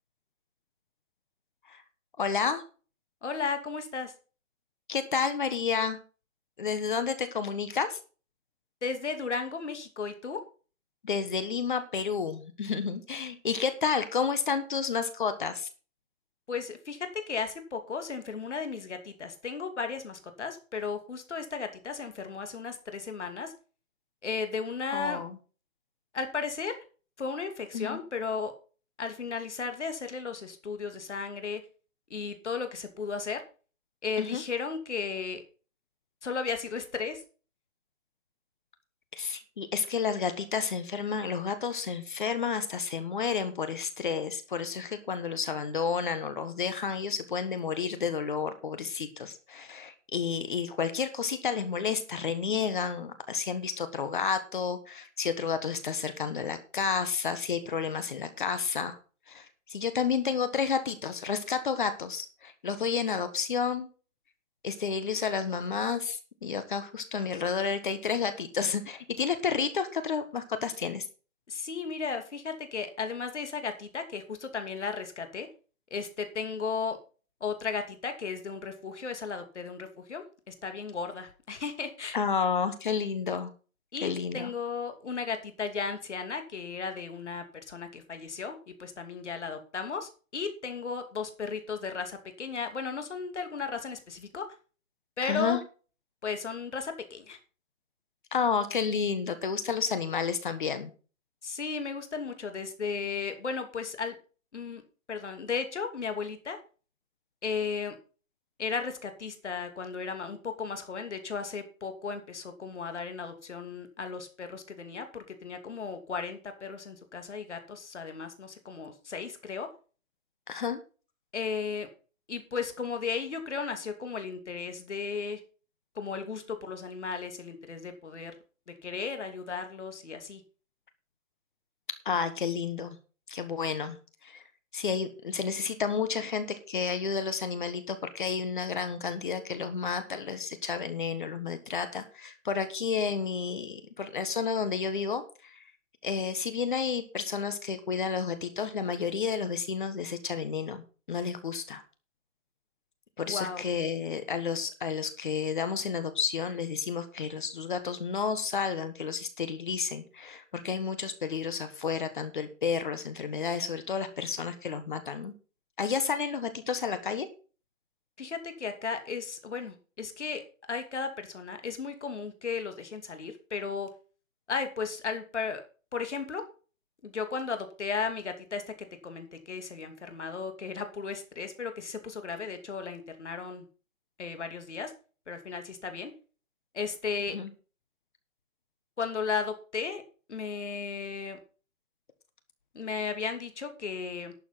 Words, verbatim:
Hola, Hola, ¿cómo estás? ¿qué tal María? ¿Desde dónde te comunicas? Desde Durango, México, ¿y tú? Desde Lima, Perú. ¿Y qué tal? ¿Cómo están tus mascotas? Pues fíjate que hace poco se enfermó una de mis gatitas. Tengo varias mascotas, pero justo esta gatita se enfermó hace unas tres semanas eh, de una, Oh, al parecer fue una infección, ujú, pero al finalizar de hacerle los estudios de sangre y todo lo que se pudo hacer, eh, ujú. dijeron que solo había sido estrés. Sí, es que las gatitas se enferman, los gatos se enferman, hasta se mueren por estrés. Por eso es que cuando los abandonan o los dejan, ellos se pueden de morir de dolor, pobrecitos. Y, y cualquier cosita les molesta, reniegan, si han visto otro gato, si otro gato se está acercando a la casa, si hay problemas en la casa. Si yo también tengo tres gatitos, rescato gatos, los doy en adopción, esterilizo a las mamás, y yo acá justo a mi alrededor ahorita hay tres gatitos. ¿Y tienes perritos? ¿Qué otras mascotas tienes? Sí, mira, fíjate que además de esa gatita, que justo también la rescaté, este, tengo otra gatita que es de un refugio, esa la adopté de un refugio, está bien gorda. Oh, qué lindo, qué Y lindo. tengo una gatita ya anciana que era de una persona que falleció y pues también ya la adoptamos. Y tengo dos perritos de raza pequeña, bueno, no son de alguna raza en específico, Ajá. pero pues son raza pequeña. Oh, qué lindo. ¿Te gustan los animales también? Sí, me gustan mucho desde, bueno, pues al, mm, perdón, de hecho, mi abuelita eh, era rescatista cuando era ma- un poco más joven. De hecho, hace poco empezó como a dar en adopción a los perros que tenía, porque tenía como cuarenta perros en su casa y gatos, además, no sé, como seis creo. Ajá. Eh, y pues como de ahí yo creo nació como el interés de, como el gusto por los animales, el interés de poder, de querer ayudarlos y así. Ay, qué lindo, qué bueno. Sí, hay, se necesita mucha gente que ayude a los animalitos porque hay una gran cantidad que los mata, les echa veneno, los maltrata. Por aquí en mi, por la zona donde yo vivo, eh, si bien hay personas que cuidan a los gatitos, la mayoría de los vecinos les echa veneno, no les gusta. Por eso es Wow. que a los, a los que damos en adopción les decimos que los, sus gatos no salgan, que los esterilicen, porque hay muchos peligros afuera, tanto el perro, las enfermedades, sobre todo las personas que los matan, ¿no? ¿Allá salen los gatitos a la calle? Fíjate que acá es, bueno, es que hay cada persona, es muy común que los dejen salir, pero, ay, pues, al, par- por ejemplo, yo cuando adopté a mi gatita esta que te comenté que se había enfermado, que era puro estrés, pero que sí se puso grave, de hecho la internaron eh, varios días, pero al final sí está bien. Ujú. Este, cuando la adopté, me, me habían dicho que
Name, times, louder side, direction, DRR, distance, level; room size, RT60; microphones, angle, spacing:
voice 1, 2.2-2.6 4.9-6.0 6.6-8.0 11.0-15.7 24.9-25.4 27.7-28.0 34.2-34.4 39.1-59.0 59.3-63.9 64.6-71.1 82.1-83.5 84.0-84.5 95.3-95.6 98.3-100.9 120.5-120.8 132.0-133.0 133.3-134.0 134.2-134.4 134.7-145.6 146.0-150.8 151.1-151.8 153.2-165.3 165.8-167.3 187.3-187.5, left 6 dB, 40° left, 10 dB, 1.3 m, -31 dB
voice 2, 3.2-4.1 8.8-10.4 16.5-23.5 24.2-25.2 26.1-26.8 27.2-28.5 29.0-31.6 32.1-33.4 34.0-35.4 36.2-37.2 71.5-75.5 75.9-77.0 77.4-82.2 83.9-94.5 95.2-95.6 96.2-97.4 101.4-104.2 104.5-104.8 105.1-106.6 107.4-107.9 108.6-119.7 121.3-121.9 122.3-125.4 126.0-128.3 128.8-130.4 153.3-153.7 168.2-170.4 170.7-173.9 174.5-175.6 175.9-176.4 177.0-183.7 184.2-184.9 185.3-186.1 186.7-187.4 189.0-190.0 190.3-191.4 192.7-194.3, left 5 dB, 60° left, 7 dB, 2.7 m, -35 dB
12.0 x 7.1 x 5.6 m, 0.36 s
hypercardioid pair, 160°, 40 cm